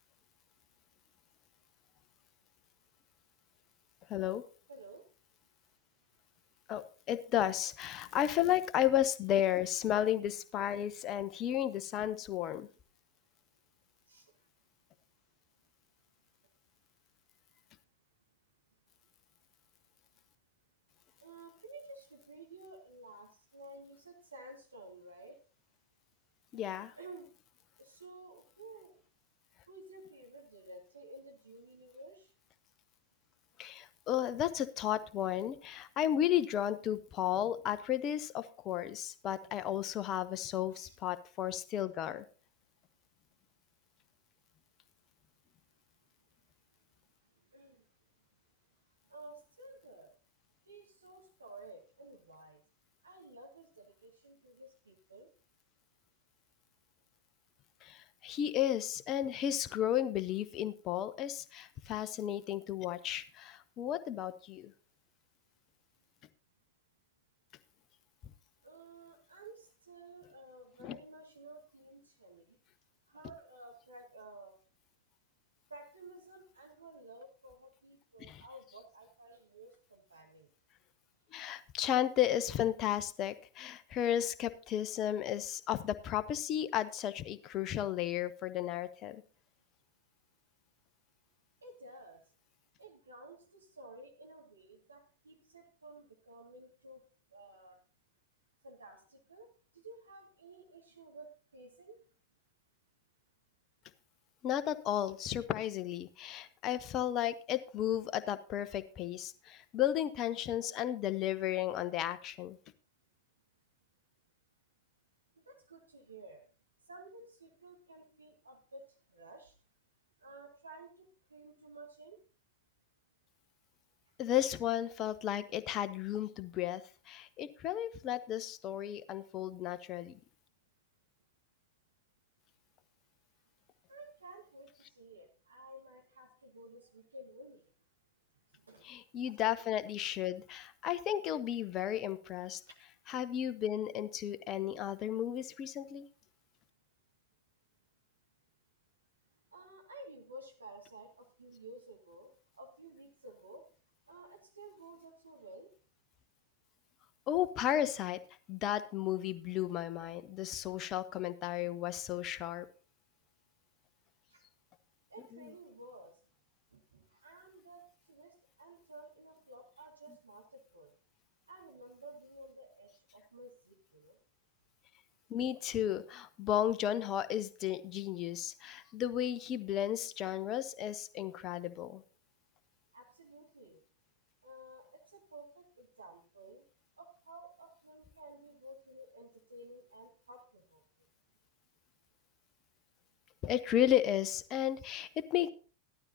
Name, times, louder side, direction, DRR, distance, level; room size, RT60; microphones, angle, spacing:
voice 1, 4.1-4.4 6.7-12.7 26.5-26.9 33.6-42.2 57.8-64.7 70.8-71.0 78.2-78.4 81.3-89.2 104.4-112.6 124.2-126.8 127.1-130.2 138.8-142.6 143.1-146.1 157.3-158.2 158.5-162.7 175.3-182.0 193.4-195.5, left 11 dB, 35° left, 12 dB, 0.8 m, -33 dB
voice 2, 4.7-5.0 14.1-14.3 21.2-25.4 27.0-27.3 27.8-29.0 29.7-32.3 40.7-40.9 47.5-47.8 49.1-50.1 50.7-52.6 53.0-55.3 68.6-72.6 73.1-74.5 75.7-80.5 91.6-92.2 92.8-97.0 97.3-97.8 98.6-99.5 99.7-102.0 115.5-116.4 116.9-118.8 119.1-119.5 120.2-122.2 133.9-137.7 138.6-138.9 142.7-142.8 149.5-153.6 154.1-155.7 164.3-164.4 165.1-166.1 166.7-167.8 168.1-170.9 171.5-174.2 182.9-183.8 184.4-186.7 187.0-190.8, right 2 dB, 75° right, 1 dB, 2.2 m, -53 dB
14.5 x 12.0 x 2.8 m, 0.36 s
figure-of-eight pair, 90°, 0 cm